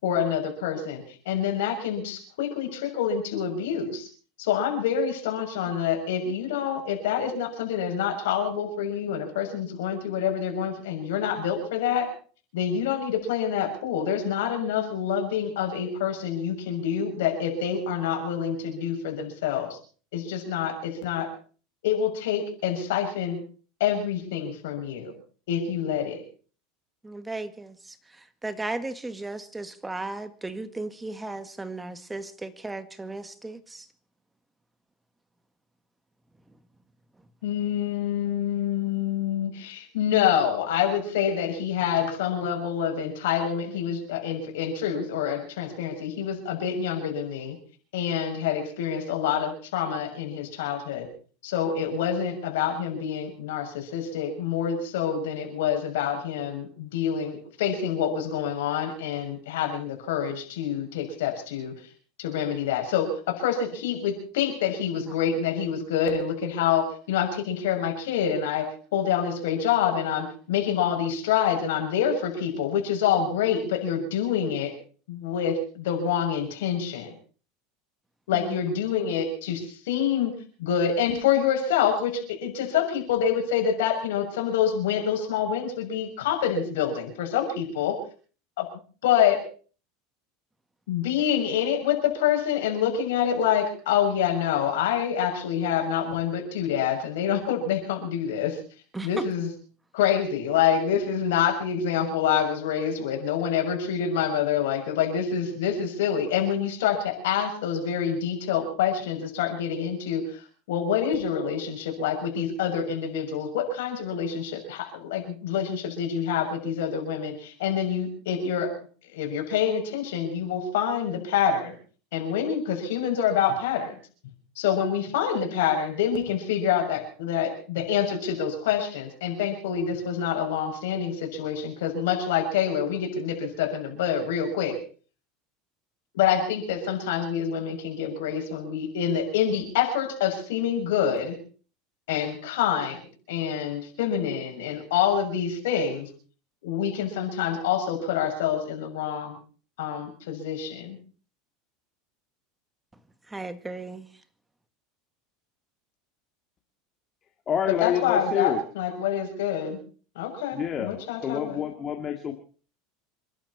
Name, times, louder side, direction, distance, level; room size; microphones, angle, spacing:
voice 1, 0.0-4.1 4.4-12.1 12.5-19.8 20.1-21.3 21.8-23.4 23.8-25.1 25.5-26.2 37.4-47.6 47.9-51.1 51.4-61.8 62.2-74.8 75.1-77.1 78.3-80.3 80.6-88.0 88.6-88.7 89.0-89.4 90.9-98.6 99.0-99.5 99.9-110.4 110.7-118.7 119.1-121.7 122.1-123.9 124.6-134.8 136.1-141.4 142.1-143.0 143.3-146.1 146.6-149.4 149.8-151.0 157.7-159.8 160.1-161.6, left 8 dB, 90° left, 6.6 m, -26 dB
voice 2, 27.0-33.9 78.3-78.8 98.9-99.3 153.3-154.1, right 2 dB, 10° right, 1.8 m, -36 dB
voice 3, 157.5-158.6 160.5-162.3, left 9 dB, 30° left, 2.2 m, -28 dB
27.5 x 12.0 x 4.2 m
supercardioid pair, 130°, 0 cm